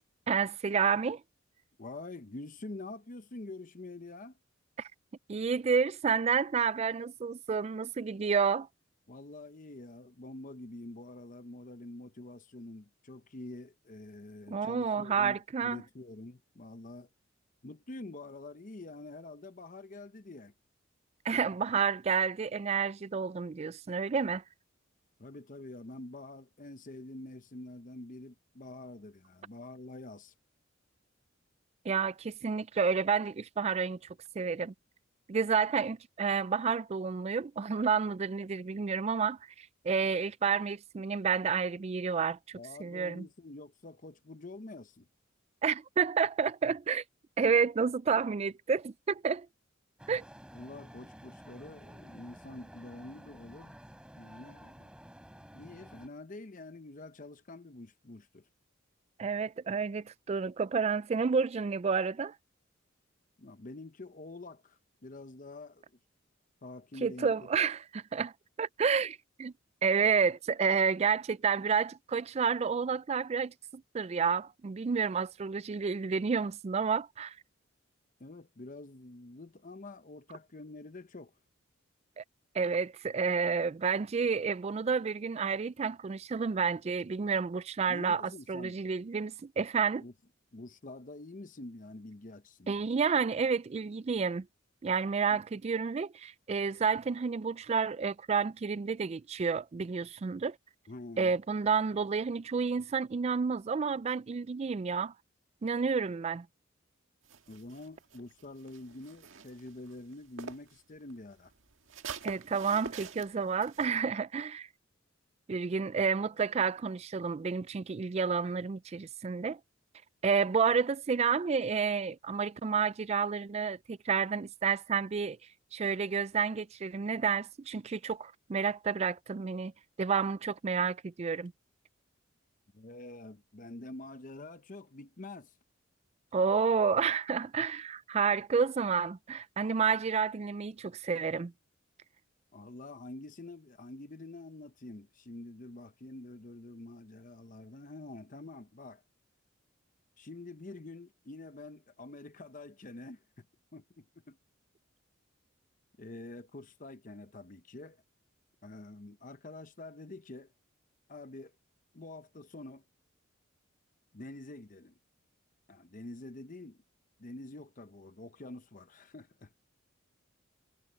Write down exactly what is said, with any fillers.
Ee, Selami, Vay Gülsüm ne yapıyorsun görüşmeyeli ya? iyidir. Senden ne haber? Nasılsın? Nasıl gidiyor? Vallahi iyi ya. Bomba gibiyim bu aralar. Moralim, motivasyonum çok iyi. Ee, Oo, çalışıyorum, harika. üretiyorum. Vallahi mutluyum bu aralar. İyi yani herhalde bahar geldi diye. Bahar geldi, enerji doldum diyorsun, öyle mi? Tabii tabii ya ben bahar en sevdiğim mevsimlerden biri bahardır ya. Baharla yaz. Ya kesinlikle öyle. Ben de ilkbahar ayını çok severim. Bir de zaten ilk, e, bahar doğumluyum. Ondan mıdır nedir bilmiyorum ama e, ilkbahar mevsiminin bende ayrı bir yeri var. Çok Bahar seviyorum. doğumlusun yoksa Koç burcu olmayasın. Evet, nasıl tahmin ettin? Allah Koç burçları Nisan doğumlu da olur. Yani İyi, fena değil yani güzel çalışkan bir burç, burçtur. Evet, öyle tuttuğunu koparan senin burcun ne bu arada? Ya benimki Oğlak, biraz daha sakin, Ketum. dengeli. Evet, e, gerçekten birazcık koçlarla oğlaklar birazcık zıttır ya. Bilmiyorum astrolojiyle ilgileniyor musun ama Evet, biraz zıt ama ortak yönleri de çok. evet, e, bence e, bunu da bir gün ayrıyeten konuşalım bence. Bilmiyorum İyi burçlarla misin sen? astrolojiyle ilgili misin efendim? Burç, burçlarda iyi misin yani bilgi E, açısından? yani evet ilgiliyim. Yani merak ediyorum ve e, zaten hani burçlar e, Kur'an-ı Kerim'de de geçiyor biliyorsundur. Hmm. E, bundan dolayı hani çoğu insan inanmaz ama ben ilgiliyim ya. İnanıyorum ben. O zaman burçlarla ilgili tecrübelerini dinlemek isterim bir ara. E, tamam peki o zaman. Bir gün e, mutlaka konuşalım. Benim çünkü ilgi alanlarım içerisinde. E, bu arada Selami, e, Amerika maceralarını tekrardan istersen bir şöyle gözden geçirelim. Ne dersin? Çünkü çok merakta bıraktın beni. Devamını çok merak ediyorum. Ee, bende macera çok bitmez. Oo, harika o zaman. Ben de macera dinlemeyi çok severim. Allah hangisini hangi birini anlatayım? Şimdi dur bakayım dur dur dur maceralardan. Ha, tamam bak. Şimdi bir gün yine ben Amerika'dayken e, kurstayken tabii ki e, arkadaşlar dedi ki abi bu hafta sonu denize gidelim. Yani denize dediğin deniz yok tabii orada okyanus var.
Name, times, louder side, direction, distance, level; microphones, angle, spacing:
voice 1, 0.3-1.2 4.8-4.9 5.3-8.7 14.5-15.8 21.2-24.4 31.9-34.0 34.4-34.7 35.3-43.3 45.6-47.0 47.4-49.5 50.1-50.2 59.2-62.3 67.0-68.3 68.6-69.5 69.8-77.4 82.2-82.3 82.5-88.2 88.5-90.0 92.7-94.5 94.8-100.6 101.2-105.1 105.6-106.5 112.2-114.7 115.5-119.6 120.2-125.4 125.7-129.7 130.0-131.5 136.3-141.5, right 6 dB, 30° right, 0.3 m, -30 dB
voice 2, 1.8-4.4 9.1-17.1 17.6-20.5 25.2-30.3 42.6-45.1 50.5-53.8 54.2-54.9 55.5-58.5 63.4-66.0 66.6-67.3 78.2-81.3 87.9-88.8 90.0-90.1 90.5-92.9 95.3-95.4 100.9-101.3 107.5-111.5 132.7-135.5 142.5-149.0 150.2-153.5 153.7-154.4 156.0-158.0 158.6-160.5 161.1-161.5 161.9-162.8 164.1-165.0 165.7-166.8 167.2-169.5, left 2 dB, 40° left, 0.8 m, -46 dB
sound 1, 50.0-56.1, equal, 5° right, 3.9 m, -52 dB
sound 2, 107.2-110.8 111.1-113.9, right 5 dB, 75° right, 1.8 m, -46 dB
head